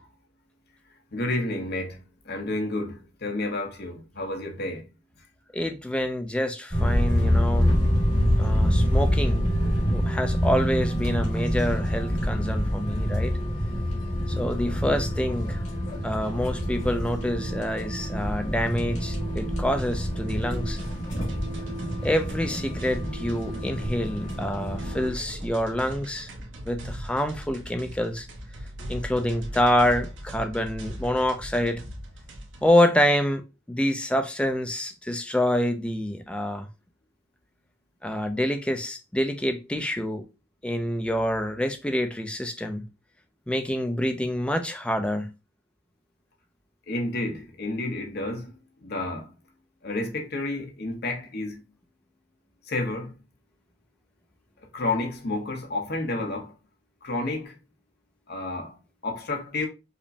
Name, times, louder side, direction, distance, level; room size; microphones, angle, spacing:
voice 1, 1.1-4.9 46.9-48.5 48.8-49.3 49.8-51.6 52.6-53.2 54.7-56.6 57.0-57.6 58.3-59.7, left 2 dB, 55° left, 0.9 m, -30 dB
voice 2, 5.5-7.8 8.4-9.5 9.9-13.3 14.3-15.6 16.0-20.8 22.0-26.3 26.7-28.3 28.9-31.8 32.6-33.4 33.7-36.7 38.0-40.2 40.6-42.9 43.5-45.3, left 1 dB, 5° left, 0.3 m, -27 dB
sound 1, 6.7-25.1, equal, 40° left, 1.5 m, -26 dB
sound 2, 19.8-32.7, right 1 dB, 80° right, 0.9 m, -40 dB
5.0 x 2.1 x 2.6 m
head